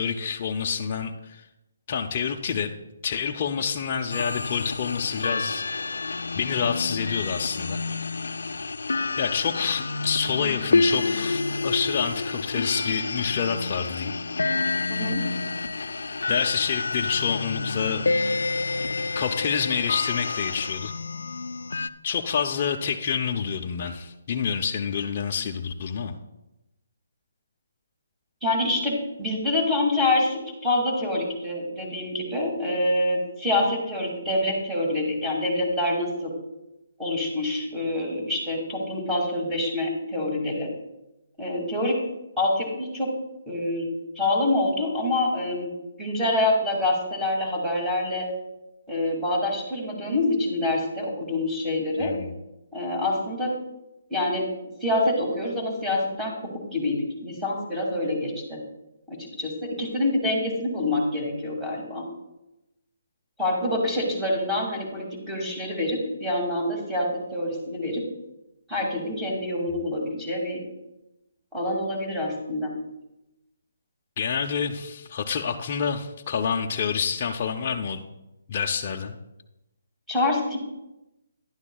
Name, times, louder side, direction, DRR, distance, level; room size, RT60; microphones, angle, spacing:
voice 1, 0.0-1.4 1.9-2.7 3.0-5.6 6.3-7.8 9.2-14.1 16.3-18.0 19.2-20.9 22.0-26.1 52.0-52.3 69.7-69.8 74.2-78.0 78.5-79.2, left 7 dB, 40° left, 1 dB, 0.6 m, -28 dB
sound 1, 4.1-21.9, left 3 dB, 85° left, 0.4 m, -28 dB
voice 2, 14.9-15.2 28.4-36.3 37.0-40.7 41.4-42.0 42.4-43.1 43.5-45.7 46.0-48.3 48.9-52.1 52.7-53.5 54.1-58.6 59.1-62.0 63.4-68.0 68.7-70.6 71.5-72.8 80.1-80.6, left 1 dB, 5° right, -2 dB, 2.3 m, -26 dB
11.5 x 11.0 x 2.3 m, 0.92 s
hypercardioid pair, 160°, 0 cm